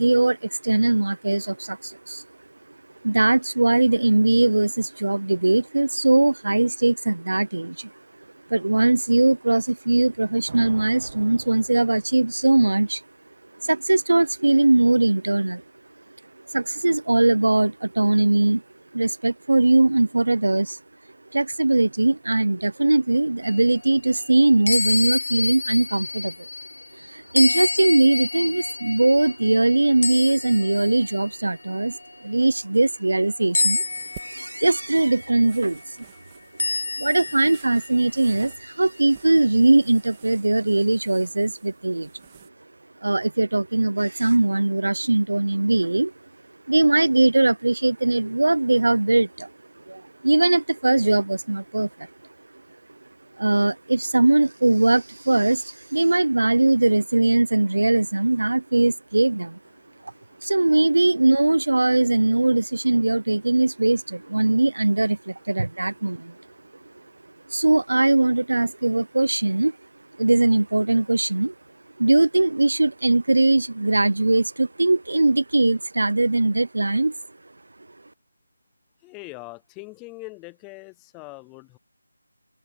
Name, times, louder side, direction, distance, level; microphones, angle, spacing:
voice 1, 0.0-2.2 3.0-7.9 8.5-13.0 13.6-15.6 16.5-18.6 18.9-20.8 21.3-26.5 27.0-33.8 34.2-35.8 37.0-42.1 43.0-46.1 46.7-49.5 49.9-52.1 53.4-59.6 60.4-66.4 67.5-69.8 70.2-71.5 72.0-77.1, right 2 dB, 70° right, 0.7 m, -20 dB
sound 1, 10.0-12.6, right 4 dB, 30° right, 1.3 m, -41 dB
sound 2, 23.4-26.9 27.4-31.3 31.8-32.1 33.5-35.6 36.6-38.6, left 3 dB, 40° left, 0.7 m, -28 dB
sound 3, 33.5-42.5, right 13 dB, 10° right, 2.9 m, -51 dB
voice 2, 79.0-81.8, left 25 dB, 5° left, 0.4 m, -41 dB
figure-of-eight pair, 180°, 0 cm